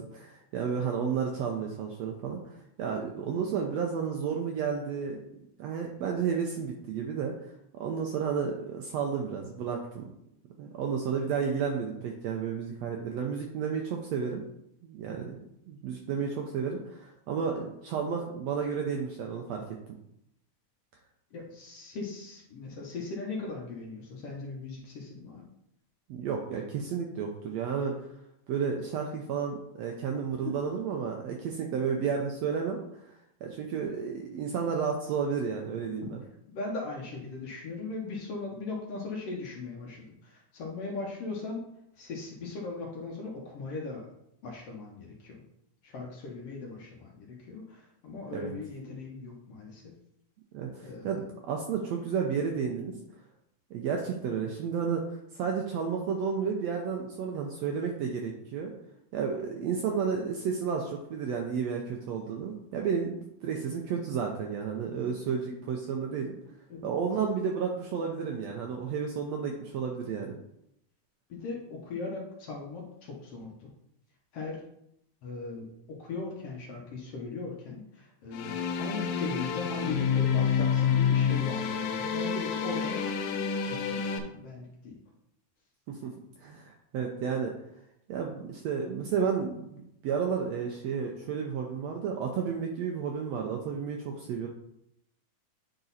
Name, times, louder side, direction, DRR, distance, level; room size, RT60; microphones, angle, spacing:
voice 1, 0.1-5.2 5.6-10.0 10.6-14.4 14.8-19.6 26.1-27.9 28.5-33.0 33.4-36.2 48.3-48.5 50.5-52.9 53.7-55.0 55.3-58.7 59.1-66.3 66.8-70.3 85.9-86.1 86.4-87.5 88.1-94.5, right 6 dB, 75° right, 2 dB, 1.6 m, -32 dB
voice 2, 21.3-25.4 30.5-30.6 36.0-36.1 36.5-41.6 42.0-44.1 44.4-45.4 45.8-49.8 50.8-51.2 66.7-67.0 71.3-73.7 74.3-74.6 75.2-83.0 83.7-85.0, left 3 dB, 65° left, -2 dB, 1.7 m, -39 dB
sound 1, 78.3-84.2, left 7 dB, 85° left, 2.3 m, -28 dB
9.0 x 3.9 x 4.0 m, 0.79 s
omnidirectional pair, 3.7 m